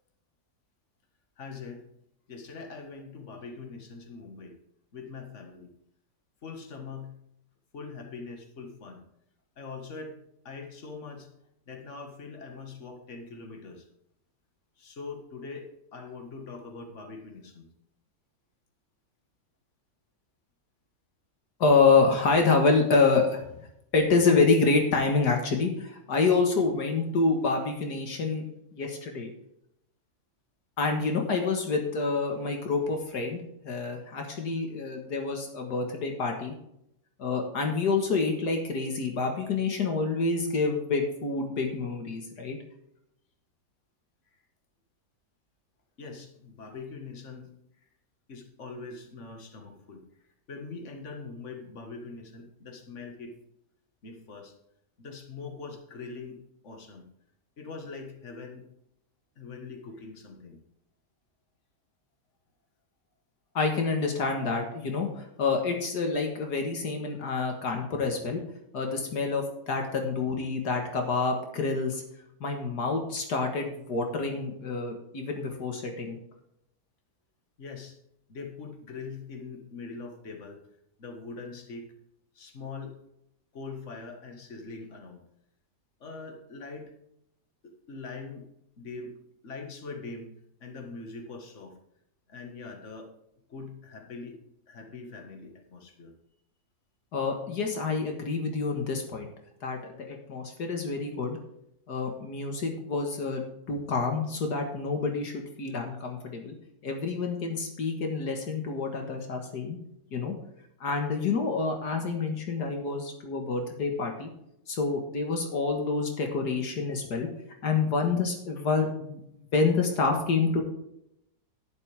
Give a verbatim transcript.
Hi Zed, yesterday I went to Barbecue Nations in Mumbai with my family. Full stomach, full happiness, full fun. I also ate, I ate so much that now I feel I must walk ten kilometers. So today I want to talk about Barbecue Nations. Uh, hi Dhaval. Uh, it is a very great timing actually. I also went to Barbecue Nation yesterday, and you know I was with uh, my group of friend. Uh, actually, uh, there was a birthday party, uh, and we also ate like crazy. Barbecue Nation always give big food, big memories, right? Yes, Barbecue Nation is always uh, stomach full. When we entered Mumbai Barbecue Nation, the smell hit me first. The smoke was grilling awesome. It was like heaven, heavenly cooking something. I can understand that. You know, uh, it's uh, like very same in uh, Kanpur as well. Uh, the smell of that tandoori, that kebab grills, my mouth started watering uh, even before sitting. Yes, they put grills in middle of table, the wooden stick, small coal fire and sizzling around. A light lime dim lights were dim and the music was soft. And yeah, the good happily happy family atmosphere. Uh, yes, I agree with you on this point that the atmosphere is very good. Uh, music was uh, too calm so that nobody should feel uncomfortable. Everyone can speak and listen to what others are saying, you know. And uh, you know, uh, as I mentioned, I was to a birthday party, so there was all those decoration as well. And one this one when the staff came to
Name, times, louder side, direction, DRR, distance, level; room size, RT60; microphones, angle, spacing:
voice 1, 1.4-1.8 2.3-4.5 4.9-5.7 6.4-7.2 7.7-9.0 9.6-10.2 10.5-11.3 11.7-13.9 14.8-17.7 46.0-47.5 48.3-50.0 50.5-53.3 54.0-54.5 55.0-57.1 57.6-58.6 59.4-60.6 77.6-78.0 78.3-80.6 81.0-81.9 82.4-83.0 83.5-85.2 86.0-86.9 87.6-88.5 88.8-89.1 89.4-90.3 90.6-91.8 92.3-93.1 93.5-94.4 94.7-96.1 118.6-118.7, left 4 dB, 45° left, 3 dB, 2.0 m, -42 dB
voice 2, 21.6-23.4 23.9-28.5 28.7-29.3 30.8-36.5 37.2-42.6 63.6-68.4 68.7-72.0 72.4-76.2 97.1-99.3 99.6-101.4 101.9-106.6 106.8-109.8 110.1-110.3 110.8-114.3 114.7-117.3 117.6-120.6, left 4 dB, 75° left, 3 dB, 2.1 m, -27 dB
11.5 x 11.0 x 3.5 m, 0.78 s
omnidirectional pair, 1.8 m